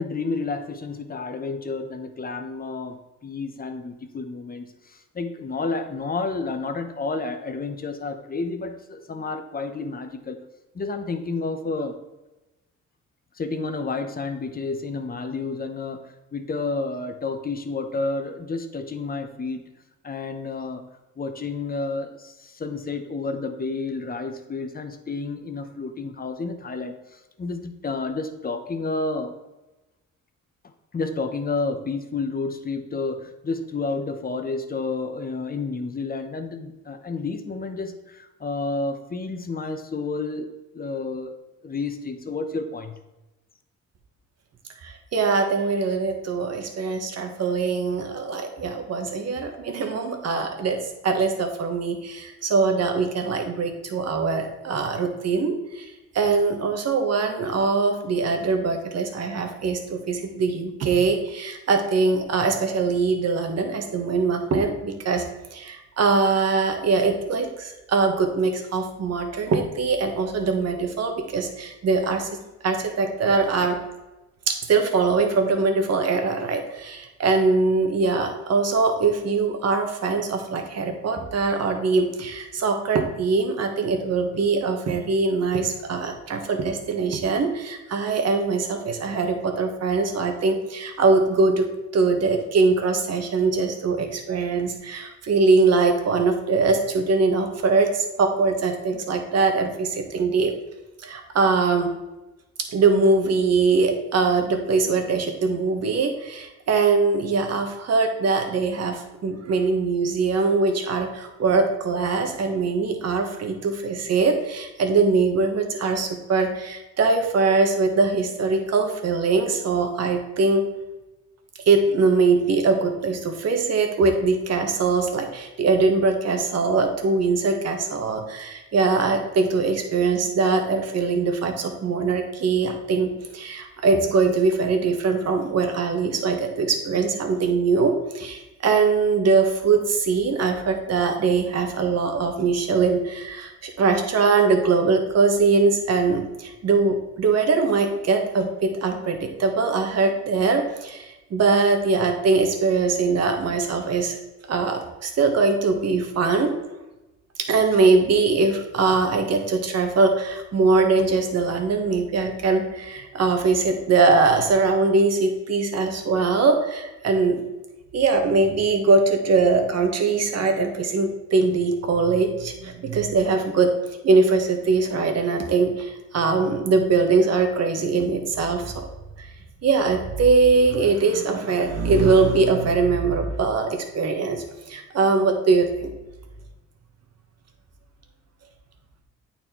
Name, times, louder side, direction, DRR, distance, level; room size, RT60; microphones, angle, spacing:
voice 1, 0.0-10.4 10.7-12.0 13.4-19.7 20.0-20.8 21.2-29.3 30.9-40.5 40.7-41.3 41.6-43.0, left 3 dB, 30° left, 8 dB, 0.9 m, -30 dB
voice 2, 44.8-50.8 51.0-55.5 56.1-65.2 65.5-72.3 72.6-73.8 74.5-91.7 91.9-100.5 101.0-101.9 102.6-120.7 121.7-154.2 154.5-156.5 157.4-167.4 167.9-173.7 174.0-178.7 179.6-185.9, right 4 dB, 55° right, 4 dB, 1.3 m, -22 dB
8.8 x 4.4 x 4.3 m, 1.0 s
cardioid pair, 90°, 30 cm